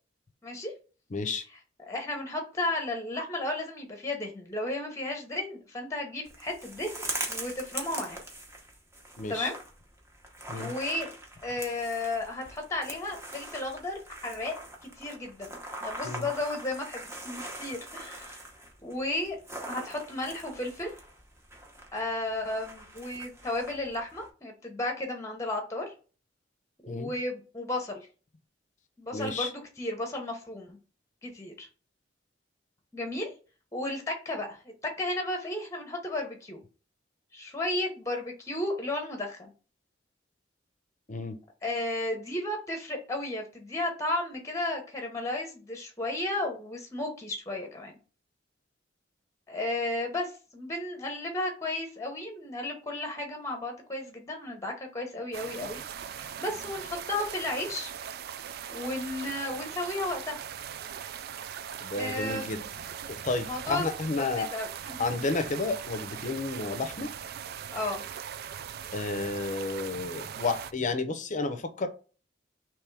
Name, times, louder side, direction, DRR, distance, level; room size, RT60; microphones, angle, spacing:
voice 1, 0.4-0.7 1.8-8.2 9.3-9.5 10.5-11.1 11.4-14.5 14.8-18.4 18.8-19.4 19.7-20.9 21.9-25.9 26.8-28.1 29.0-30.8 31.2-31.7 32.9-33.3 33.7-36.6 37.3-39.5 41.6-47.9 49.5-57.9 58.7-60.4 61.9-62.7 63.4-63.8 64.1-65.0 67.7-68.0, left 2 dB, 15° left, 3 dB, 0.9 m, -34 dB
voice 2, 1.1-1.4 9.2-9.5 10.5-10.7 16.0-16.3 26.9-27.1 29.1-29.5 41.1-41.4 61.8-62.6 63.2-64.5 65.0-67.1 68.9-71.9, left 3 dB, 40° left, 8 dB, 0.6 m, -31 dB
sound 1, 6.3-24.3, right 1 dB, 15° right, 0.8 m, -42 dB
sound 2, 55.3-70.7, right 8 dB, 55° right, 0.3 m, -40 dB
3.4 x 3.1 x 4.6 m, 0.36 s
head